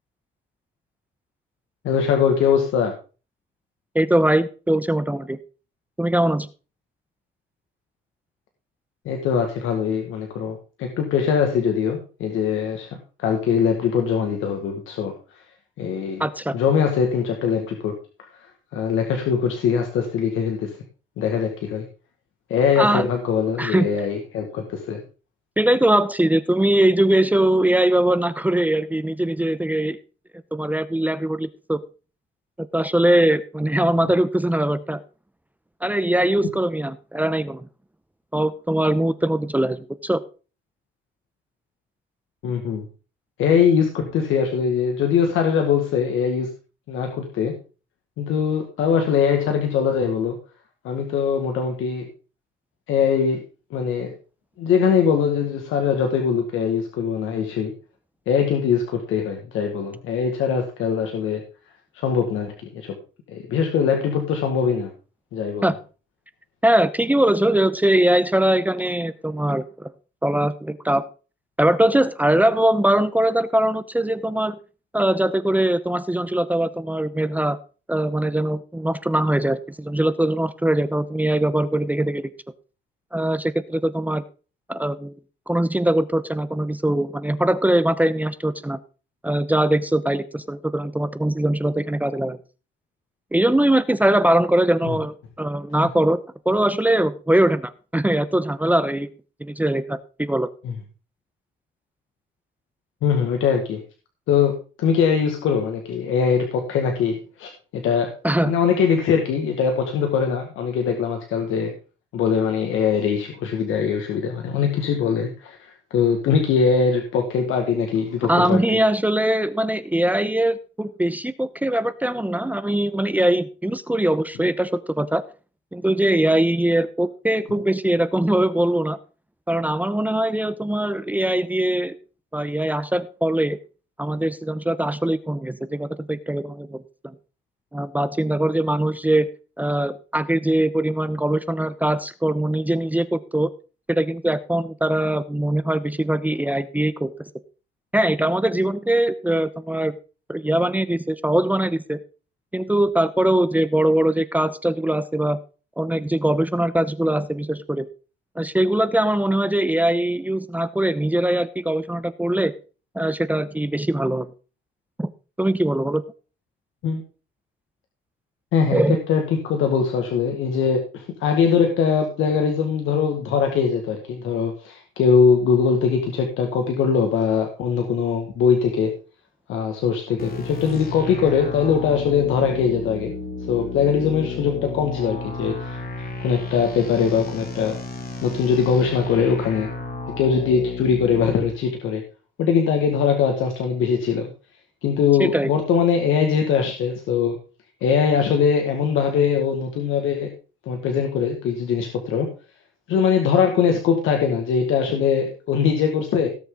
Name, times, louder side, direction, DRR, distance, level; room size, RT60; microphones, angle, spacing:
voice 1, 1.8-2.9 9.1-12.9 13.2-15.4 15.8-16.2 16.5-17.9 18.4-20.7 21.2-21.8 22.5-25.0 42.4-42.8 43.4-46.5 46.9-47.6 48.2-50.4 50.8-52.0 52.9-53.4 53.7-54.1 54.6-57.7 58.3-61.4 61.9-63.0 63.3-64.9 65.3-65.7 94.9-95.0 100.6-100.7 103.0-103.8 104.3-104.5 104.8-108.1 108.4-111.7 112.1-118.8 166.8-167.0 168.5-178.9 179.5-183.1 183.4-187.8 188.2-189.7 190.2-192.0 192.4-194.3 194.8-197.4 197.8-200.3 200.7-202.3 202.9-206.3, left 6 dB, 85° left, 4 dB, 1.9 m, -21 dB
voice 2, 3.9-5.4 6.0-6.5 16.2-16.6 22.8-23.1 23.6-23.9 25.6-30.0 30.5-31.8 32.7-35.0 35.8-37.7 38.3-40.2 65.6-65.8 66.6-69.9 70.2-71.0 71.6-74.6 74.9-77.6 77.9-82.3 83.1-84.2 84.7-85.2 85.5-88.8 89.2-92.4 93.3-96.2 96.4-99.1 99.4-100.5 108.2-108.5 118.3-125.2 125.7-129.0 129.5-132.0 132.3-133.6 134.0-137.1 137.7-139.3 139.6-143.5 143.9-147.1 147.9-150.0 150.3-152.0 152.5-155.4 155.8-157.9 158.4-162.5 162.9-164.3 165.0-165.1 165.4-166.0 168.7-169.0 195.2-195.5, right 1 dB, 10° right, 12 dB, 0.9 m, -21 dB
sound 1, 180.2-191.5, left 3 dB, 45° left, 2.4 m, -32 dB
17.5 x 6.8 x 3.9 m, 0.35 s
cardioid pair, 90°, 20 cm